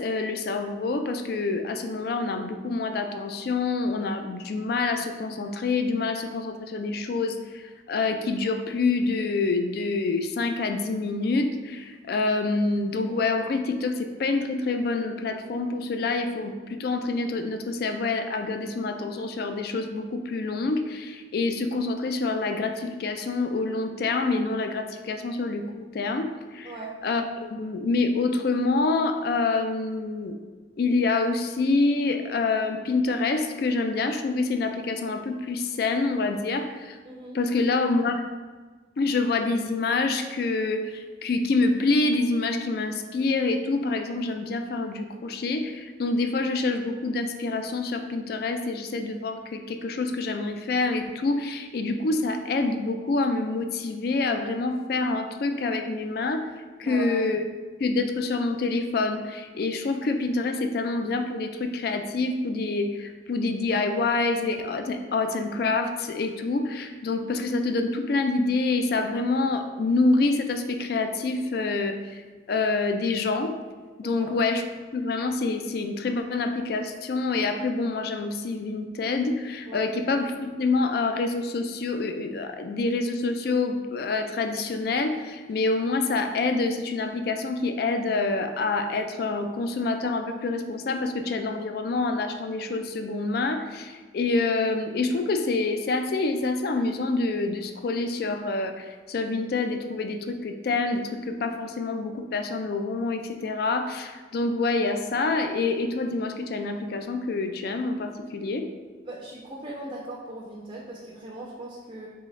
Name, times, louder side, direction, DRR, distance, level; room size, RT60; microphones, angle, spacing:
voice 1, 0.0-26.7 27.0-30.4 30.8-37.0 37.3-38.2 39.0-56.5 56.8-57.4 57.8-72.2 72.5-73.5 74.0-74.6 74.9-108.7, left 3 dB, 50° left, 7 dB, 0.3 m, -27 dB
voice 2, 37.0-37.4 56.8-57.2 74.0-74.3 79.7-79.9 109.0-112.1, right 2 dB, 25° right, -4 dB, 0.5 m, -39 dB
3.9 x 3.8 x 3.1 m, 1.4 s
head